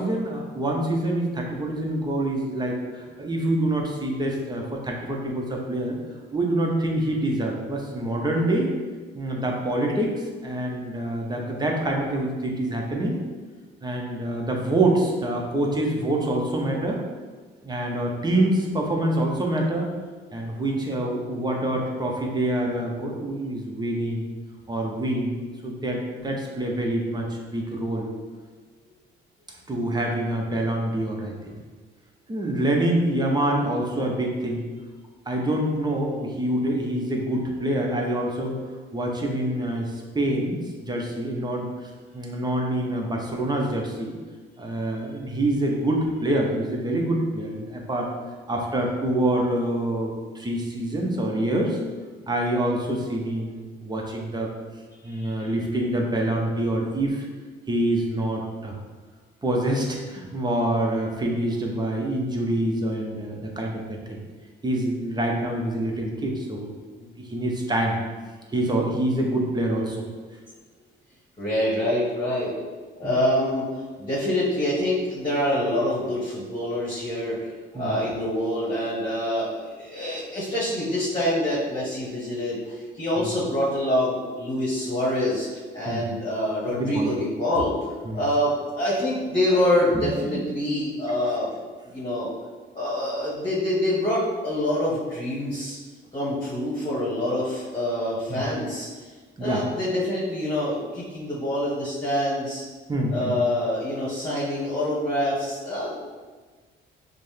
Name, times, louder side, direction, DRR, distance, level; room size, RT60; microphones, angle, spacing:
voice 1, 0.0-6.0 6.3-8.7 9.1-13.2 13.8-17.0 17.6-20.0 20.3-24.3 24.7-25.3 25.6-28.1 29.7-31.6 32.3-34.7 35.3-38.6 38.9-44.1 44.6-48.1 48.5-51.8 52.3-54.5 55.0-57.2 57.7-58.8 59.4-64.2 64.6-66.7 67.0-68.0 68.5-70.0 73.0-73.2 77.7-78.0 83.2-83.3 85.8-86.1 86.8-87.1 88.1-88.2 89.5-89.6 89.9-90.4 98.3-98.4 99.4-99.7 102.9-103.4, right 1 dB, 20° right, 0 dB, 0.8 m, -26 dB
voice 2, 55.0-55.5 71.4-72.5 73.0-73.7 74.0-77.4 77.7-91.5 91.9-92.3 92.7-95.8 96.1-98.9 99.4-102.6 103.1-106.0, left 1 dB, 25° left, -9 dB, 1.3 m, -26 dB
5.1 x 2.1 x 3.2 m, 1.4 s
cardioid pair, 90°, 20 cm